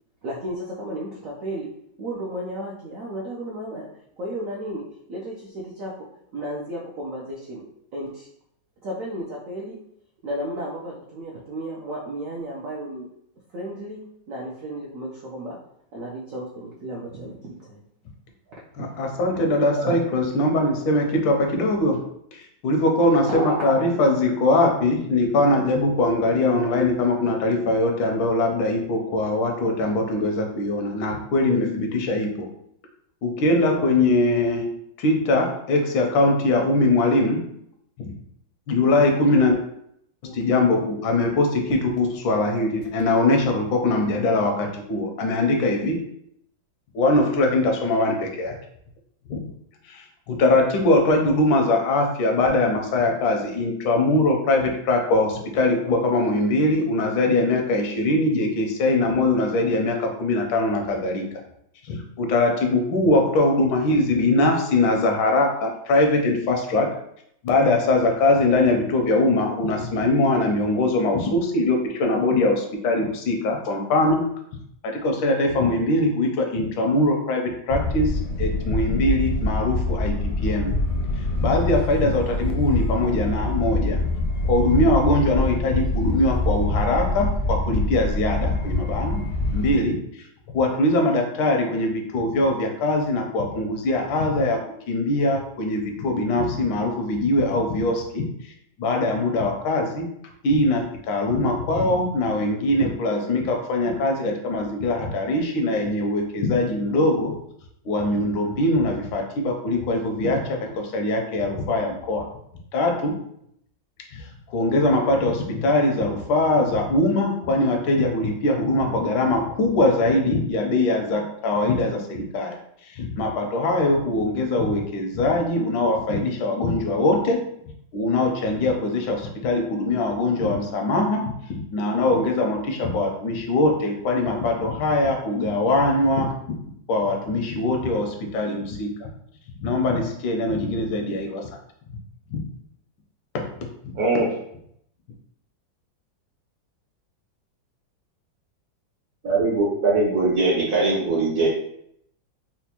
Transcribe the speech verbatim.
Lakini sasa kama ni mtu tapeli, huo ndo mwanya wake. Ah, unataka kuna maana. Kwa hiyo una nini? Leta hicho cheti chako. Mnaanzia hapo conversation. And tapeli ni tapeli na namna ambavyo atatumia atatumia mianya ambayo ni friendly na ni friendly ku make sure kwamba ana reach out kwenye kile ambacho anakihitaji. Asante dada Cyclos, naomba niseme kitu hapa kidogo. Ulipokuwa unasema taarifa ziko wapi, nikawa najaribu kuangalia online kama kuna taarifa yoyote ambayo labda ipo kwa watu wote ambao tungeweza kuiona, na kweli nimethibitisha ipo. Ukienda kwenye Twitter X account ya Umi Mwalimu, Julai kumi na posti jambo, ameposti kitu kuhusu swala hili, anaonesha kulikuwa kuna mjadala wakati huo. Ameandika hivi, one of two, lakini tasoma one peke yake. Utaratibu wa utoaji huduma za afya baada ya masaa ya kazi intramural private practice kwa hospitali kubwa kama Muhimbili una zaidi ya miaka ishirini, J K C I na Moi una zaidi ya miaka kumi na tano na kadhalika. Utaratibu huu wa kutoa huduma hizi binafsi na za haraka private and fast track baada ya saa za kazi ndani ya vituo vya umma unasimamiwa na miongozo mahususi iliyopitishwa na bodi ya hospitali husika. Kwa mfano, katika hospitali ya taifa Muhimbili huitwa Intramural Private Practice at Muhimbili maarufu I P P M. Baadhi ya faida za utaratibu huu ni pamoja na: moja, kwa hudumia wagonjwa wanaohitaji kuhudumiwa kwa uharaka kwa kulipia ziada kwenye mabano. Mbili, kuwatuliza madaktari kwenye vituo vyao vya kazi na kuwapunguzia adha ya kukimbia kwenye vituo binafsi maarufu vijiwe au vioski baada ya muda wa kazi. Hii ina kitaaluma kwao na wengine kulazimika kufanya kazi katika mazingira hatarishi na yenye uwekezaji mdogo wa miundombinu na vifaa tiba kuliko alivyoviacha katika hospitali yake ya rufaa ya mkoa. Tatu, kuongeza mapato ya hospitali za rufaa za umma, kwani wateja hulipia huduma kwa gharama kubwa zaidi ya bei za kawaida za serikali. Mapato hayo huongeza uwekezaji unaowafaidisha wagonjwa wote, unaochangia kuwezesha hospitali kuhudumia wagonjwa wa msamaha na unaoongeza motisha kwa watumishi wote, kwani mapato haya hugawanywa kwa watumishi wote wa hospitali husika. Naomba nisikie neno jingine zaidi ya hilo. Asante. Oh. Karibu, karibu Jeni, karibu Jeni.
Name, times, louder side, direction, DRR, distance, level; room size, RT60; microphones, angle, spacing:
voice 1, 0.2-1.7 2.0-3.9 4.2-7.6 7.9-8.3 8.8-9.8 10.2-13.1 13.5-15.6 15.9-17.8 18.5-19.0 19.3-19.4 23.3-23.7, right 1 dB, 70° right, -4 dB, 0.7 m, -33 dB
voice 2, 18.8-22.0 22.3-32.5 33.2-37.4 38.1-38.2 38.7-39.6 40.2-46.0 46.9-48.6 49.3-49.5 49.9-61.2 61.8-66.9 67.4-74.2 74.8-80.1 80.4-80.7 81.4-84.0 84.4-89.3 89.5-90.0 90.5-98.3 98.8-100.1 100.4-107.3 107.8-112.3 112.7-113.2 114.1-122.6 122.9-127.5 127.9-136.3 136.9-139.1 139.6-141.5 142.3-142.4 143.3-143.5, left 2 dB, 80° left, 2 dB, 1.4 m, -22 dB
sound 1, 77.7-89.7, left 2 dB, 55° left, 0.6 m, -25 dB
voice 3, 143.9-144.3 149.2-151.5, right 3 dB, 55° right, -4 dB, 1.0 m, -21 dB
4.3 x 2.1 x 2.9 m, 0.71 s
omnidirectional pair, 2.1 m